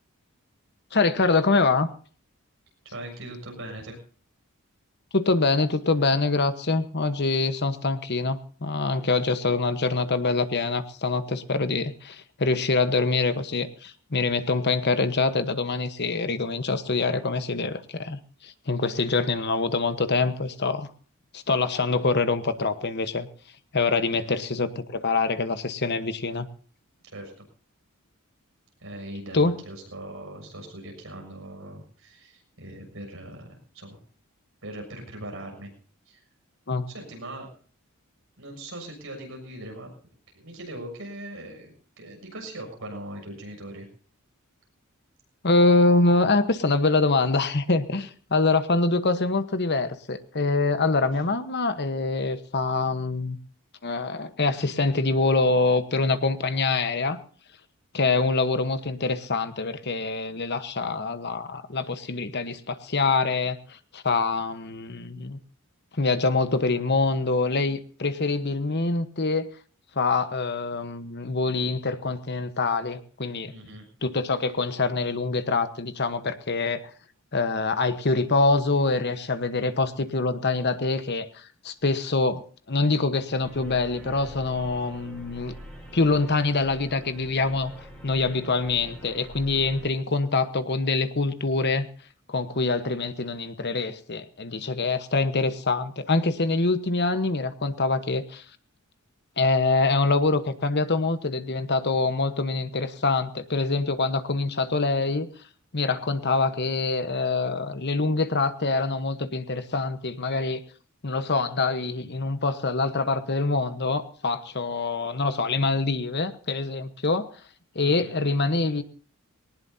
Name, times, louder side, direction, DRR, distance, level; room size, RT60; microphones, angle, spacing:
voice 1, 0.9-1.9 5.1-20.9 21.3-23.3 23.7-26.5 29.3-29.5 36.7-36.9 45.4-53.4 53.8-57.2 57.9-65.4 65.9-69.5 69.9-73.5 74.0-76.8 77.3-82.4 82.7-85.6 85.9-91.9 92.3-98.4 99.4-105.3 105.7-110.6 111.0-117.3 117.7-118.8, left 3 dB, 50° left, 11 dB, 1.2 m, -25 dB
voice 2, 2.9-4.0 24.0-24.3 27.1-27.5 28.8-34.0 34.6-35.7 36.1-36.2 36.9-37.5 38.4-39.9 40.3-43.9 73.5-73.9 117.8-118.1, right 1 dB, 65° right, 2 dB, 6.7 m, -40 dB
sound 1, 83.4-89.9, equal, 5° left, 5.2 m, -44 dB
20.0 x 19.0 x 2.8 m, 0.43 s
head